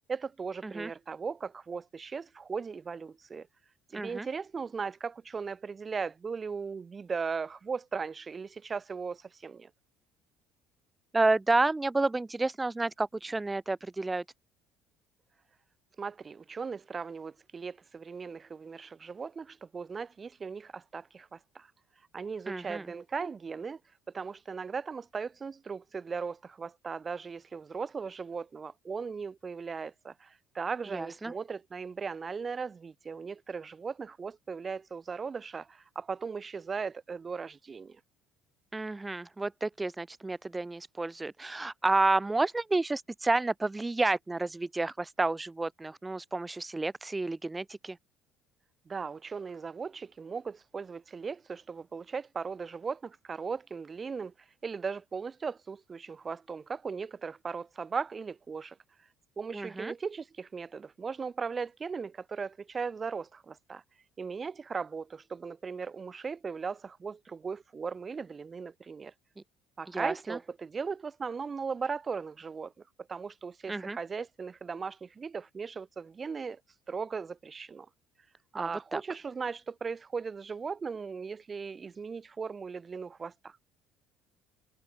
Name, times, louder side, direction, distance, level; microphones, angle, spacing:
voice 1, 0.1-3.5 3.9-9.7 16.0-21.7 22.1-23.8 24.1-38.0 48.9-54.3 54.6-58.8 59.4-63.8 64.2-69.1 69.8-72.7 73.1-76.6 76.9-77.9 78.5-83.6, right 5 dB, 35° right, 5.2 m, -38 dB
voice 2, 3.9-4.3 11.1-14.2 22.5-22.9 30.9-31.3 38.7-48.0 59.5-59.9 69.9-70.4 73.7-74.0 78.5-79.0, right 2 dB, 15° right, 5.8 m, -30 dB
hypercardioid pair, 60°, 0 cm